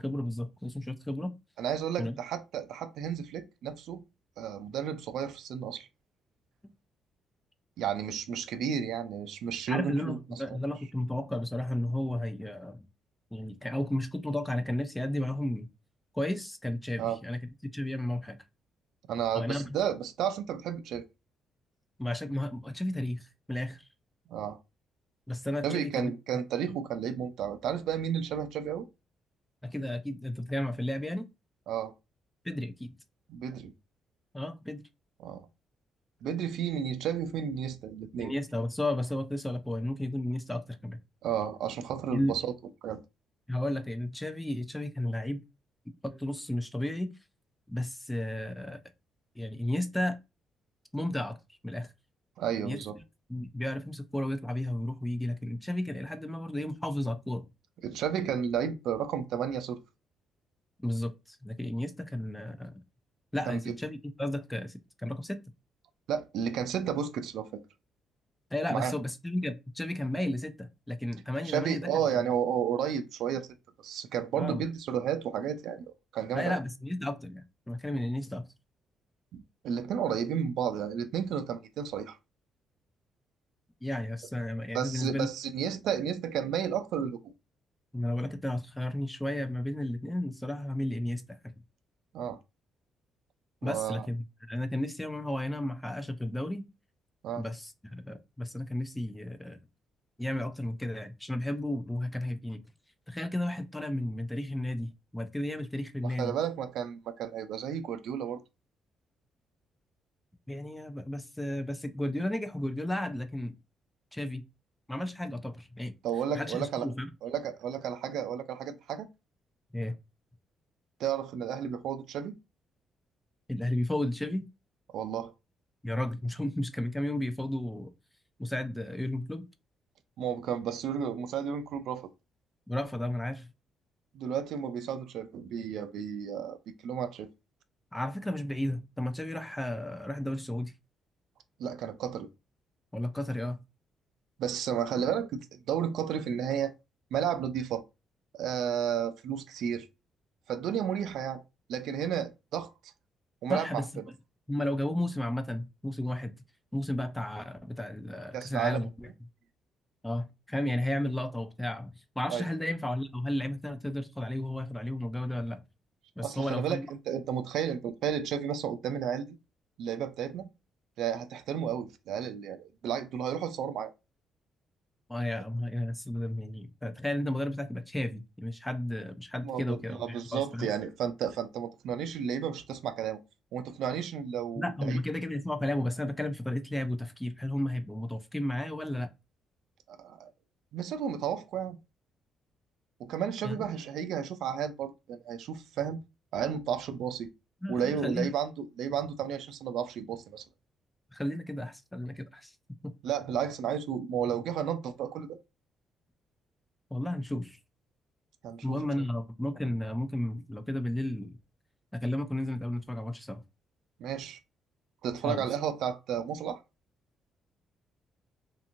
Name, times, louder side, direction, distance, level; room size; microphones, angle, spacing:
voice 1, 0.0-1.3 2.0-2.2 9.7-12.9 13.3-15.7 16.1-17.4 17.7-18.4 19.3-19.8 22.0-23.9 25.3-26.1 29.6-31.3 32.4-32.9 34.3-34.8 38.2-41.0 42.1-42.4 43.5-45.4 46.0-47.1 47.7-48.8 49.4-50.2 50.9-51.4 51.6-51.9 52.6-52.8 53.3-57.5 60.8-62.8 63.3-65.4 68.5-71.9 74.4-74.7 76.3-78.5 83.8-85.3 87.9-91.5 93.6-96.7 97.4-99.6 100.2-102.6 103.1-106.3 110.5-113.5 114.1-114.4 114.9-115.9 116.3-117.1 119.7-120.0 123.5-124.5 125.8-127.9 128.4-129.5 132.7-133.5 137.9-140.7 142.9-143.6 153.5-153.9 154.5-156.3 156.7-159.1 160.0-165.6 166.2-166.9 175.1-180.0 180.3-180.7 184.6-189.1 193.4-193.6 197.6-198.3 201.1-202.5 202.8-202.9 206.9-207.6 208.6-211.3 211.9-213.4 215.2-215.5, left 1 dB, 5° left, 0.4 m, -33 dB
voice 2, 1.6-4.0 4.4-5.9 7.8-10.2 17.0-17.2 19.1-21.1 24.3-24.6 25.6-28.9 31.7-31.9 33.3-33.7 35.2-35.5 36.2-38.3 41.2-42.4 42.8-43.0 52.4-53.0 57.8-59.8 63.5-63.8 66.1-67.6 68.7-68.9 71.5-73.5 73.8-75.9 76.1-76.6 79.3-82.2 84.7-87.2 92.1-92.4 93.6-94.1 97.2-97.4 106.0-108.4 116.0-116.9 117.2-119.1 121.0-122.4 124.9-125.3 130.2-132.1 134.1-136.6 136.8-137.3 141.6-142.3 144.4-146.7 147.1-147.8 148.3-149.9 150.5-151.4 151.7-152.7 153.4-153.8 158.3-158.8 162.3-162.5 166.2-166.8 167.1-169.3 169.8-170.5 171.0-173.9 179.4-183.2 183.5-185.0 189.9-190.3 190.7-191.8 193.0-196.0 196.3-197.3 197.7-200.4 203.0-205.4 208.4-208.8 214.0-214.4 215.0-216.6, right 8 dB, 80° right, 0.4 m, -32 dB
2.9 x 2.5 x 2.5 m
cardioid pair, 90°, 0 cm